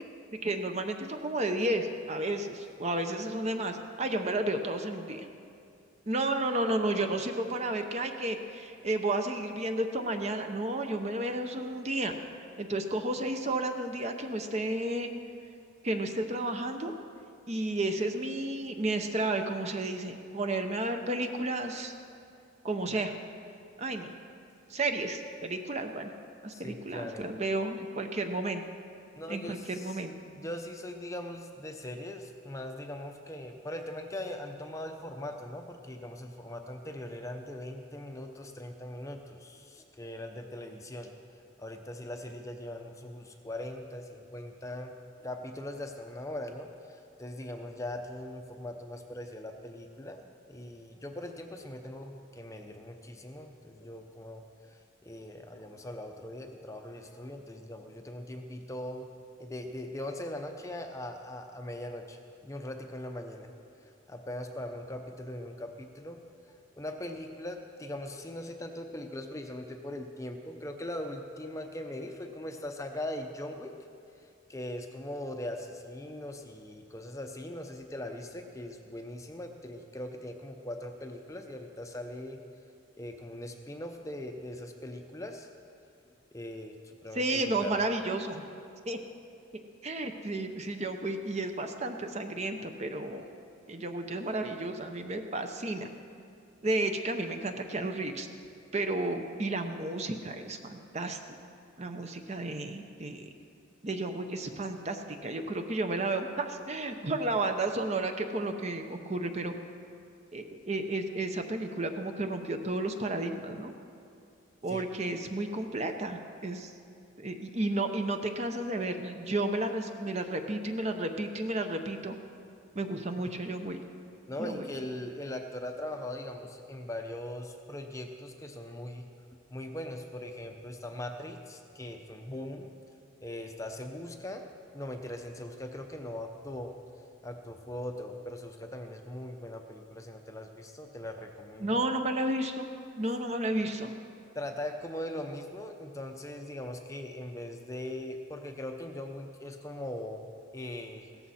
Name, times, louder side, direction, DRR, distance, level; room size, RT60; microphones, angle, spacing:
voice 1, 0.4-5.3 6.1-12.1 12.6-15.1 15.8-16.9 17.5-21.9 22.6-23.1 23.8-24.1 24.7-26.1 26.4-28.6 29.3-30.1 87.1-88.4 88.9-89.0 89.8-93.2 93.7-95.9 96.6-98.3 98.7-101.2 101.8-103.3 103.8-109.5 110.3-113.7 114.6-116.7 117.2-122.2 122.7-123.8 124.4-124.7 141.6-142.7 143.0-143.9, right 2 dB, 30° right, 6 dB, 0.7 m, -32 dB
voice 2, 26.5-27.3 29.2-30.0 30.3-44.9 45.2-59.1 59.4-63.5 63.8-66.2 66.5-73.7 74.5-82.4 83.0-85.5 86.3-87.8 114.7-114.8 124.3-129.1 129.5-132.7 133.2-134.4 134.7-136.7 137.2-141.8 144.3-150.3 150.5-151.1, left 1 dB, 15° left, 4 dB, 0.6 m, -40 dB
16.5 x 14.0 x 4.2 m, 2.5 s
head